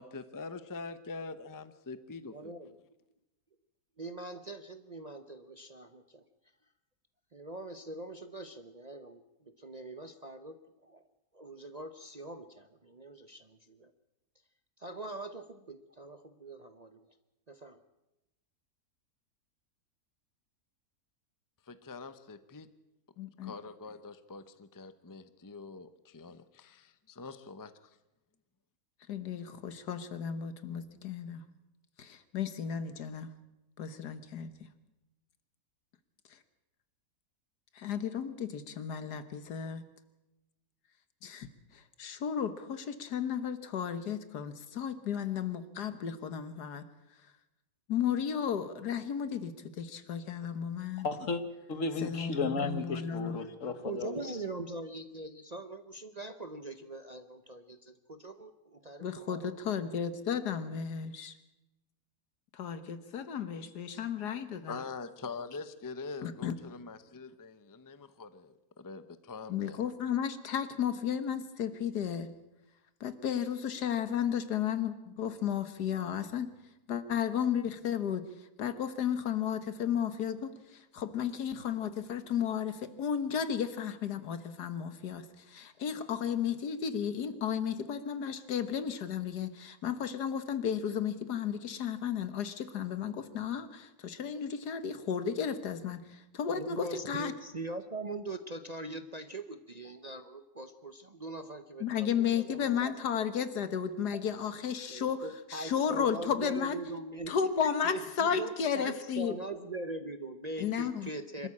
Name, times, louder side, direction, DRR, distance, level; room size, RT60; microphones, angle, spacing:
voice 1, 0.0-2.5 21.7-22.7 23.4-27.7 64.7-69.8, left 4 dB, 20° left, 12 dB, 0.6 m, -44 dB
voice 2, 2.3-2.8 4.0-6.2 7.3-11.0 11.3-13.9 14.8-17.1 17.5-17.8 53.8-59.7 96.6-102.9 104.1-104.2 104.9-107.5 107.8-111.5, right 2 dB, 35° right, 8 dB, 0.7 m, -42 dB
voice 3, 23.2-23.5 29.1-31.4 32.0-33.3 33.8-34.5 37.8-39.8 41.2-41.5 41.7-46.8 47.9-51.1 52.0-53.4 59.0-61.3 62.5-64.8 66.2-66.6 69.5-72.3 73.0-76.5 76.9-78.3 78.6-97.3 101.8-105.3 105.5-106.8 107.3-109.4 110.6-111.1 111.4-111.5, left 8 dB, 85° left, 11 dB, 1.9 m, -33 dB
voice 4, 51.0-51.4 51.7-54.3, left 3 dB, 55° left, 10 dB, 1.7 m, -34 dB
25.0 x 13.5 x 8.7 m, 0.98 s
omnidirectional pair, 1.7 m